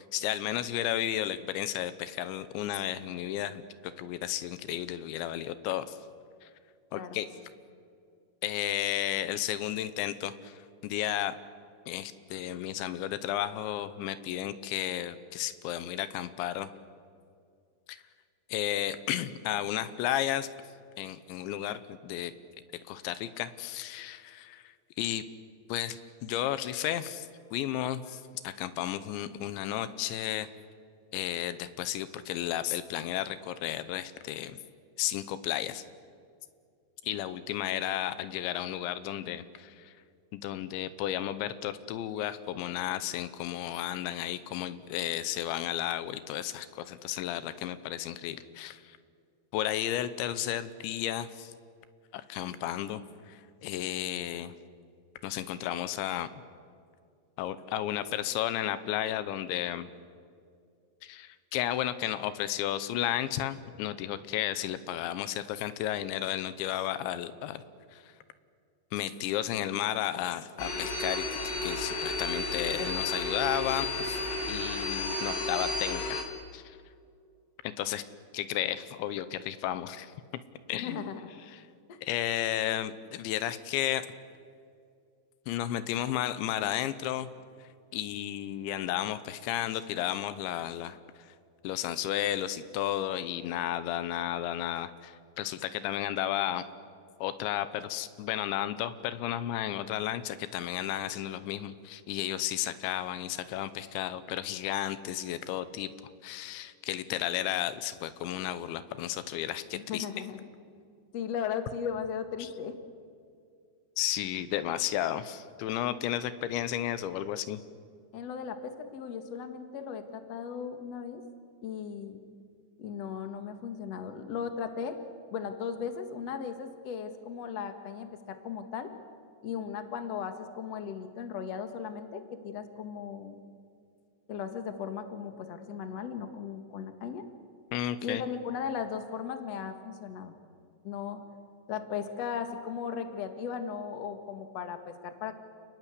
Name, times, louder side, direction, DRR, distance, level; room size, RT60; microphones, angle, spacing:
voice 1, 0.1-6.0 6.9-7.3 8.4-11.4 11.9-16.7 17.9-18.0 18.5-20.5 21.0-22.3 22.9-25.2 25.7-30.5 31.1-34.6 35.0-35.8 37.0-39.9 40.3-49.0 49.5-51.5 52.1-53.0 53.3-54.5 55.2-56.3 57.4-59.9 61.0-67.6 67.9-68.1 68.9-71.3 71.6-74.2 74.5-76.2 76.5-76.8 77.8-78.0 78.3-80.1 80.7-81.0 81.5-81.6 82.0-84.1 85.5-87.3 87.9-91.3 91.6-96.6 97.2-105.9 106.2-110.1 112.4-112.5 114.0-117.6 137.7-138.2, left 12 dB, 85° left, 13 dB, 3.2 m, -33 dB
sound 1, 70.6-76.2, left 2 dB, 30° left, 1.9 m, -32 dB
voice 2, 80.7-81.2 81.9-82.0 109.7-110.4 111.1-112.7 118.1-121.2 121.6-122.2 122.8-125.0 125.3-128.9 129.4-133.4 134.3-137.2 138.0-140.3 140.8-141.2 141.7-145.4, left 7 dB, 50° left, 7 dB, 2.1 m, -37 dB
30.0 x 20.0 x 8.4 m, 2.3 s
omnidirectional pair, 5.1 m